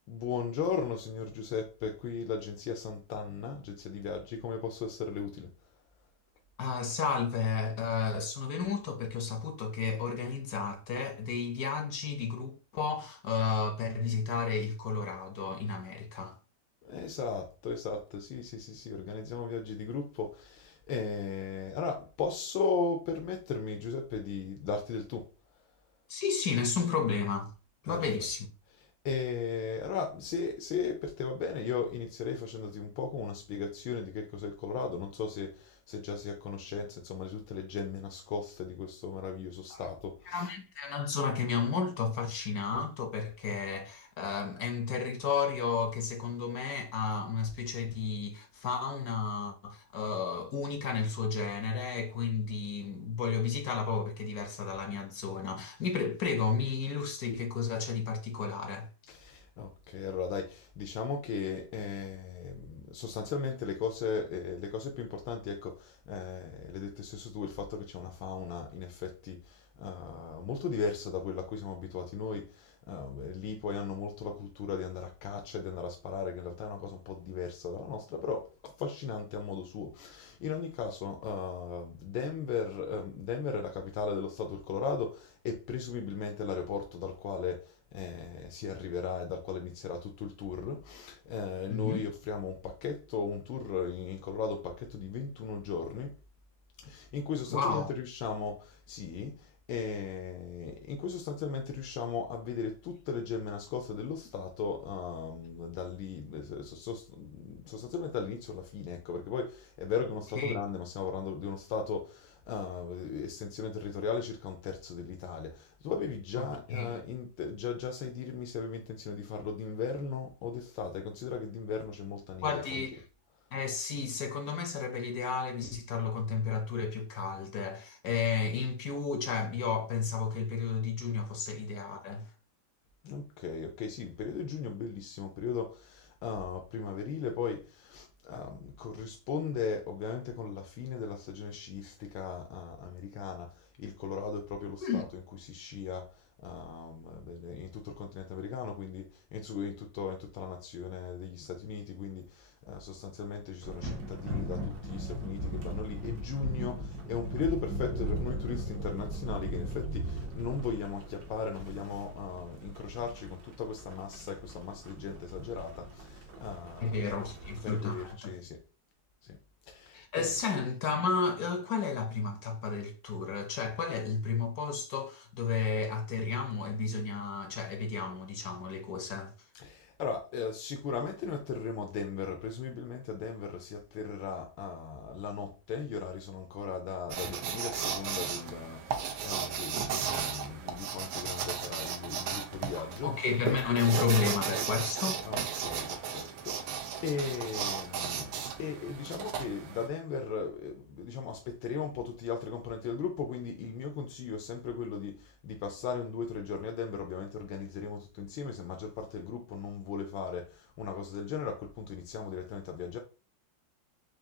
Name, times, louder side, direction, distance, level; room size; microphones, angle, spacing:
voice 1, 0.1-5.5 16.8-25.3 27.9-28.1 29.0-40.5 59.1-96.2 96.8-122.8 133.0-167.2 167.6-168.6 169.2-169.4 169.7-170.3 179.5-193.1 195.2-213.0, left 6 dB, 85° left, 1.4 m, -37 dB
voice 2, 6.6-16.4 26.1-27.5 27.8-28.5 39.7-39.8 40.3-58.9 91.7-92.0 97.5-97.9 110.4-110.6 116.7-117.0 122.4-123.0 123.5-132.3 144.8-145.0 166.8-168.3 169.9-179.3 192.7-195.2, left 6 dB, 65° left, 0.9 m, -32 dB
sound 1, 153.6-168.1, right 1 dB, 60° right, 1.2 m, -38 dB
sound 2, 187.1-199.9, right 7 dB, 85° right, 1.4 m, -35 dB
4.7 x 2.6 x 2.7 m
omnidirectional pair, 2.1 m